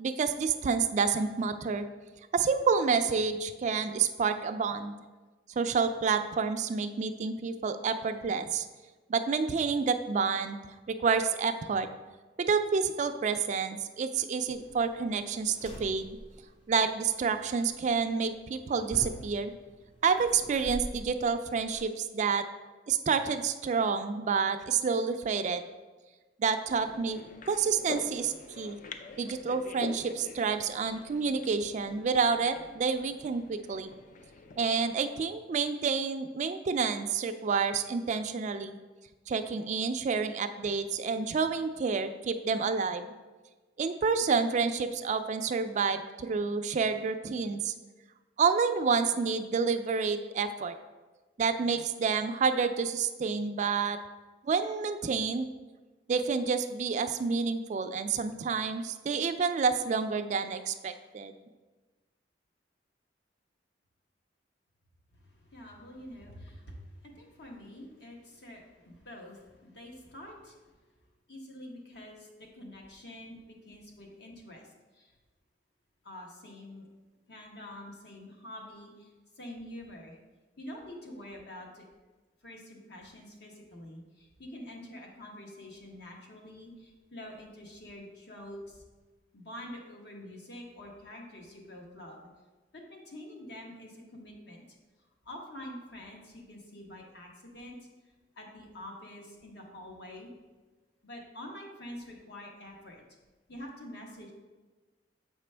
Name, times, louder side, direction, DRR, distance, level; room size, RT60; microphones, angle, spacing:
voice 1, 0.0-1.9 2.3-5.0 5.6-8.7 9.1-10.6 10.9-11.9 12.4-16.2 16.7-19.5 20.0-22.4 22.9-25.6 26.4-27.2 27.5-28.8 29.2-33.9 34.6-38.8 39.3-43.1 43.8-47.7 48.4-50.7 51.4-54.0 54.4-55.5 56.1-61.3, right 5 dB, 40° right, 9 dB, 0.3 m, -29 dB
sound 1, 14.5-21.8, equal, 85° left, 2.2 m, -46 dB
sound 2, 26.7-35.0, left 3 dB, 45° left, 0.4 m, -46 dB
voice 2, 65.1-70.8 71.3-75.1 76.0-76.9 77.3-80.2 80.6-81.8 82.4-88.8 89.3-92.3 92.7-94.8 95.2-97.8 98.0-100.3 101.0-103.0 103.5-104.3, left 1 dB, 65° left, 0 dB, 1.2 m, -47 dB
7.5 x 5.0 x 3.3 m, 1.2 s
head